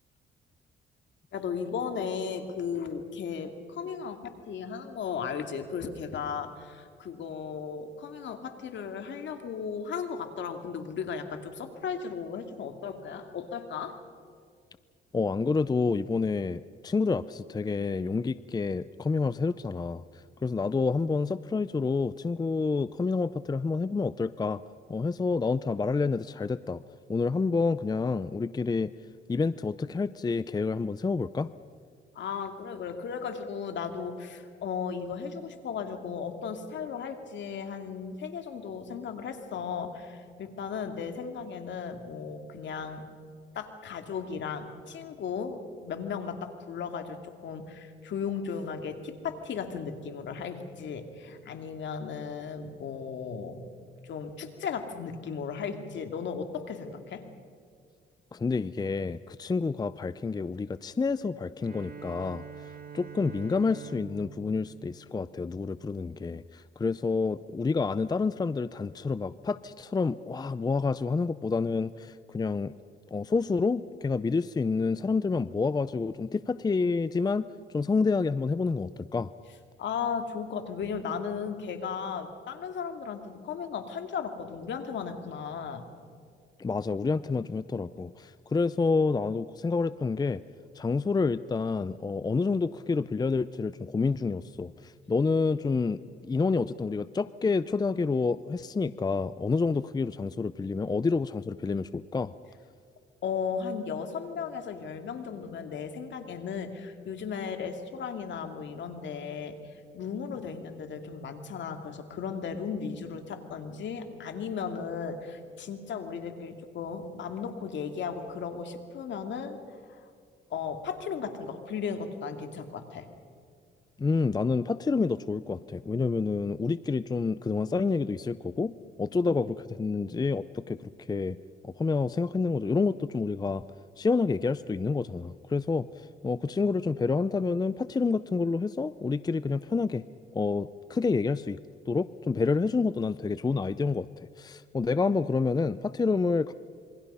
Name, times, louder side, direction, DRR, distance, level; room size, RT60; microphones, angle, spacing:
voice 1, 1.3-14.0 32.1-43.0 43.5-53.6 54.0-57.2 79.8-85.8 103.2-109.6 109.9-119.6 120.5-123.1, left 6 dB, 65° left, 6 dB, 2.5 m, -36 dB
voice 2, 15.1-20.0 20.4-24.6 24.9-26.8 27.1-28.9 29.3-31.5 58.3-62.4 62.9-72.7 73.1-77.4 77.7-79.3 86.6-90.4 90.8-102.3 124.0-131.4 131.6-133.6 134.0-135.9 136.2-140.0 140.3-141.6 141.9-144.1 144.4-146.5, left 4 dB, 20° left, 15 dB, 0.5 m, -28 dB
Bowed string instrument, 61.5-65.9, right 6 dB, 45° right, 1.3 m, -45 dB
27.0 x 23.0 x 5.6 m, 2.1 s
cardioid pair, 90°, 20 cm